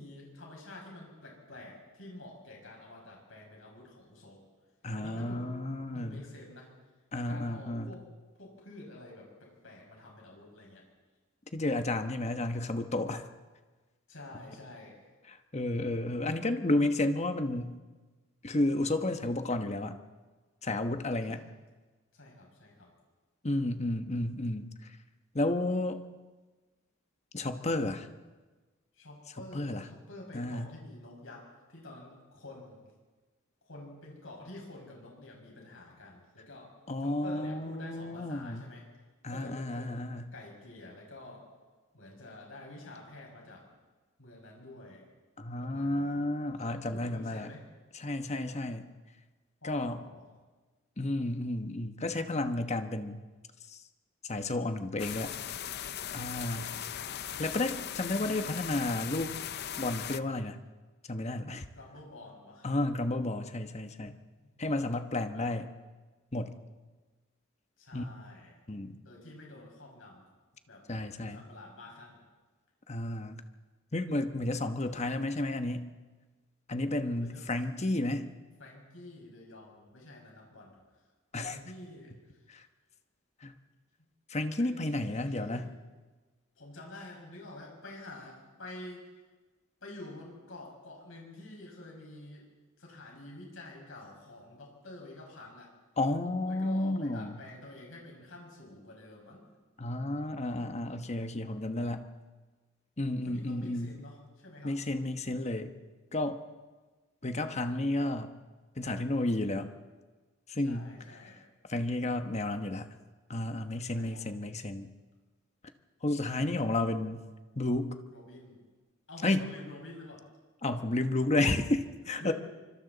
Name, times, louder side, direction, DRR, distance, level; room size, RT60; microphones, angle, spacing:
voice 1, 0.0-4.4 5.0-6.7 7.3-8.1 8.4-10.8 14.1-15.1 21.3-21.5 22.1-22.9 28.9-32.9 33.6-36.7 37.0-38.9 39.3-41.4 41.9-43.6 44.2-45.0 45.6-46.3 46.6-47.7 48.2-48.6 49.6-50.3 56.3-57.6 61.8-62.7 64.4-65.0 65.3-65.4 67.8-68.5 69.0-70.2 70.7-70.9 71.2-72.2 77.2-77.5 78.6-80.8 81.3-82.1 84.6-85.7 86.6-89.1 89.8-92.5 92.8-95.7 96.4-99.5 103.2-104.8 110.6-111.4 113.8-114.2 118.1-118.6 119.1-120.3 122.0-122.3, left 2 dB, 75° left, -1 dB, 6.0 m, -49 dB
voice 2, 4.8-6.2 7.1-7.9 11.5-13.2 15.5-17.8 18.4-20.0 20.6-21.4 23.4-24.7 25.3-26.0 27.3-28.1 29.5-29.8 30.3-30.7 36.9-38.7 39.2-40.3 45.4-47.5 48.0-48.9 49.6-50.0 51.0-53.2 54.3-55.4 56.1-56.8 57.4-59.3 59.8-60.6 61.1-61.7 62.6-64.2 64.6-65.7 66.3-66.5 67.9-68.1 68.7-69.0 70.9-71.4 72.9-73.4 73.9-75.9 76.7-78.3 81.3-81.6 82.5-82.6 83.4-83.5 84.3-85.7 96.0-97.3 99.8-102.1 103.0-104.0 104.6-105.7 106.1-106.4 107.2-108.4 108.8-109.7 110.5-110.9 111.7-112.9 113.3-114.9 116.0-117.2 117.6-118.0 119.2-119.4 120.6-122.3, left 2 dB, 35° left, 8 dB, 1.2 m, -32 dB
Raining in Rome, 55.0-60.2, left 10 dB, 55° left, 0.6 m, -39 dB
25.5 x 25.0 x 4.1 m, 1.3 s
head